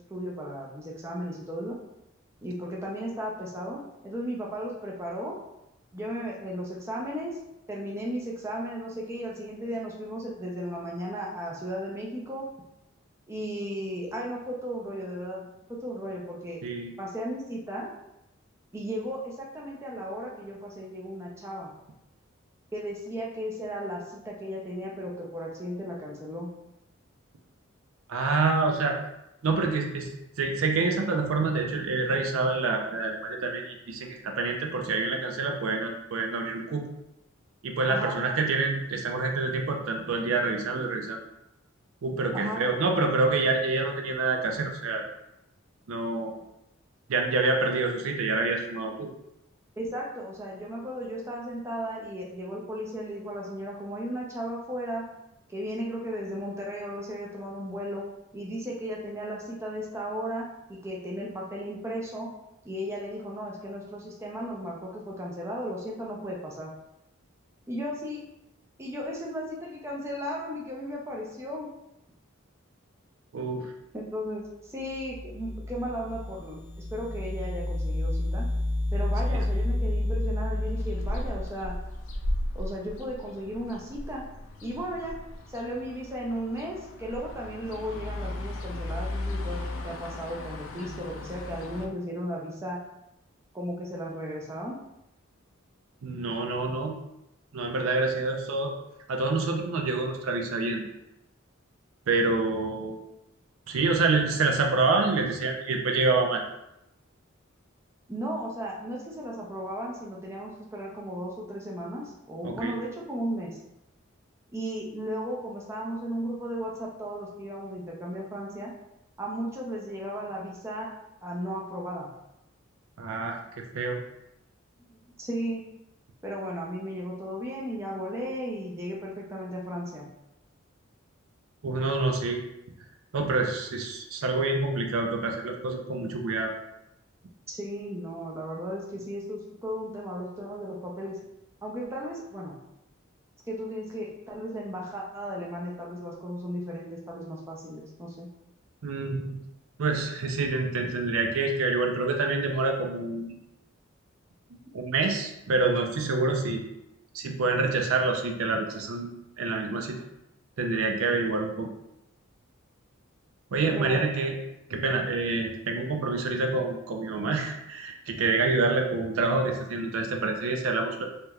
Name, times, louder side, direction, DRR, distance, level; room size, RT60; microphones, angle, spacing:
voice 1, 0.1-1.8 2.4-5.4 5.9-7.4 7.7-12.5 13.3-16.6 17.0-17.9 18.7-21.7 22.7-26.5 37.9-38.2 42.3-42.8 46.2-46.5 49.8-55.1 55.5-58.1 58.3-62.3 62.6-66.7 67.7-68.2 68.8-71.7 73.9-78.4 78.9-81.8 82.5-84.2 84.6-85.2 85.5-92.8 93.5-94.8 108.1-113.6 114.5-118.7 119.2-120.9 121.2-122.1 125.2-125.6 126.2-130.1 137.5-141.2 141.6-142.5 143.4-148.3 163.7-164.1, equal, 15° right, -3 dB, 0.4 m, -35 dB
voice 2, 28.1-29.0 29.4-30.1 30.4-36.8 37.6-41.2 42.0-45.0 45.9-46.4 47.1-49.1 73.3-73.7 96.0-96.9 97.5-98.7 99.1-100.8 102.1-103.0 103.7-106.4 112.4-112.7 123.0-123.4 123.7-124.0 131.6-132.4 133.1-136.5 148.8-149.3 149.8-153.4 154.7-156.6 157.1-159.1 159.4-160.0 160.6-161.7 163.5-164.4 164.7-171.0, right 3 dB, 80° right, 3 dB, 0.5 m, -27 dB
sound 1, 74.9-82.4, left 1 dB, 20° left, 0.9 m, -30 dB
sound 2, 80.6-91.9, left 1 dB, 70° left, 0.4 m, -36 dB
3.2 x 2.9 x 2.3 m, 0.85 s
head